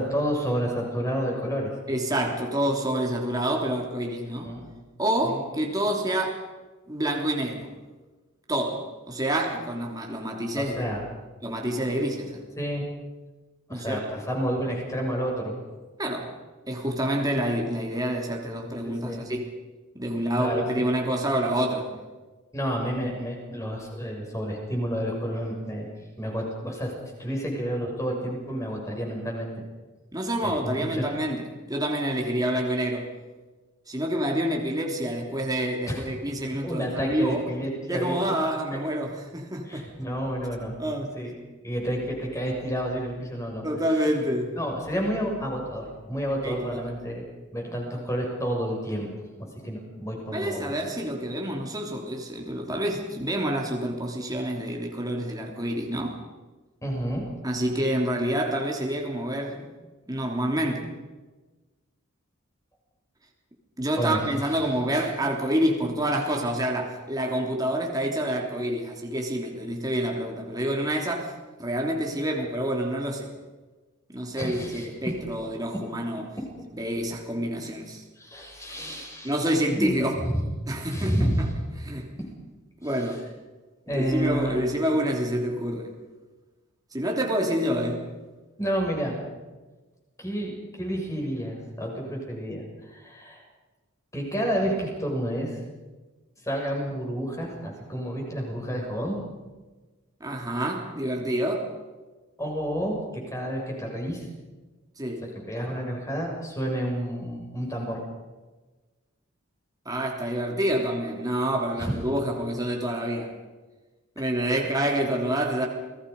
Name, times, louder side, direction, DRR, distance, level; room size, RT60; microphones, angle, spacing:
voice 1, 0.0-1.7 4.4-4.6 5.2-5.4 10.5-11.0 12.6-12.8 13.7-15.6 18.8-19.2 20.4-20.8 22.5-25.9 26.2-26.9 27.2-29.6 30.4-31.1 35.9-36.0 36.6-38.2 39.6-40.7 41.1-41.4 41.6-43.7 43.9-44.1 44.6-47.2 47.5-49.1 49.4-50.8 56.8-57.2 64.0-64.2 64.9-65.0 74.3-74.9 75.7-75.8 78.2-79.3 79.8-80.0 80.2-80.4 80.8-81.4 83.9-84.6 88.6-89.3 90.2-93.4 94.1-95.6 96.4-99.2 102.4-104.2 105.2-108.0 111.8-111.9, equal, 15° left, 0 dB, 6.8 m, -30 dB
voice 2, 1.9-4.5 5.0-6.4 6.9-7.7 8.5-10.9 11.4-12.4 13.7-14.0 16.0-16.3 16.7-19.5 19.9-21.9 30.1-33.1 33.9-37.5 37.9-39.9 40.8-41.1 43.6-44.6 46.4-46.8 50.3-56.2 57.4-59.7 60.1-60.9 63.8-71.3 71.6-73.3 74.1-76.2 76.7-78.0 79.2-80.2 80.7-81.5 81.8-82.1 82.8-83.2 83.9-85.9 86.9-88.1 100.2-101.7 105.0-105.3 109.8-113.3 114.2-115.7, right 1 dB, 20° right, 1 dB, 3.2 m, -28 dB
29.5 x 20.0 x 5.4 m, 1.2 s
head